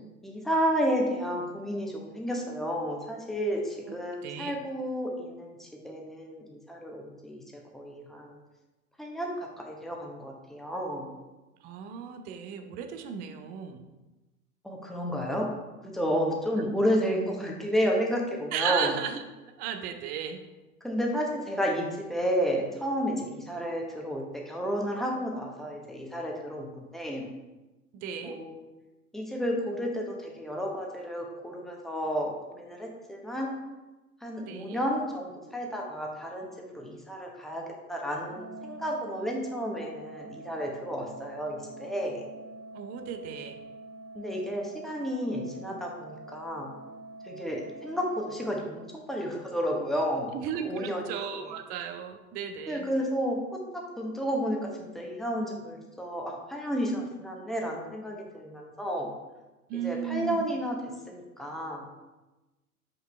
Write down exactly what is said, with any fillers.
이사에 대한 고민이 좀 생겼어요. 사실 지금 네. 살고 있는 집에는 이사를 온 지 이제 거의 한 팔 년 가까이 되어 가는 것 같아요. 아 네. 오래되셨네요. 어 그런가요? 그죠. 좀 오래된 것 같긴 해요, 생각해 보면. 아 네네. 근데 사실 제가 이 집에 처음 이제 이사를 들어올 때 결혼을 하고 나서 이제 이사를 들어온 건데 네. 어 이 집을 고를 때도 되게 여러 가지를 고르면서 고민을 했지만 한 오 네. 년 정도 살다가 '다른 집으로 이사를 가야겠다.'라는 생각으로 맨 처음에는 이사를 들어왔어요, 이 집에. 어 네네. 근데 이게 시간이 지나다 보니까 되게 생각보다 시간이 엄청 빨리 가더라고요, 그 오 그렇죠. 년이. 맞아요. 네 네네. 그래서 후딱 눈 뜨고 보니까 진짜 이사 온 지 벌써 '아 팔 년이 저 지났네.'라는 생각이 들면서 이제 팔 음. 년이나 됐으니까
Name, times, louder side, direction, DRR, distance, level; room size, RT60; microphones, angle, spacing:
voice 1, 0.2-7.4 7.7-8.4 9.0-11.1 14.6-15.5 15.8-18.9 20.8-27.2 28.2-28.6 29.1-33.5 34.2-36.5 36.7-42.2 44.1-46.7 47.2-51.4 52.7-59.1 59.8-60.8 61.1-61.9, equal, ahead, -1 dB, 1.1 m, -31 dB
voice 2, 4.2-4.6 11.6-13.8 18.5-19.2 19.6-20.4 27.9-28.4 34.4-34.8 42.7-43.6 50.3-52.9 59.7-60.5, right 8 dB, 20° right, 6 dB, 0.5 m, -35 dB
Organ, 38.3-49.3, right 2 dB, 30° left, 1.6 m, -46 dB
7.6 x 5.3 x 3.3 m, 1.1 s
figure-of-eight pair, 90°, 45 cm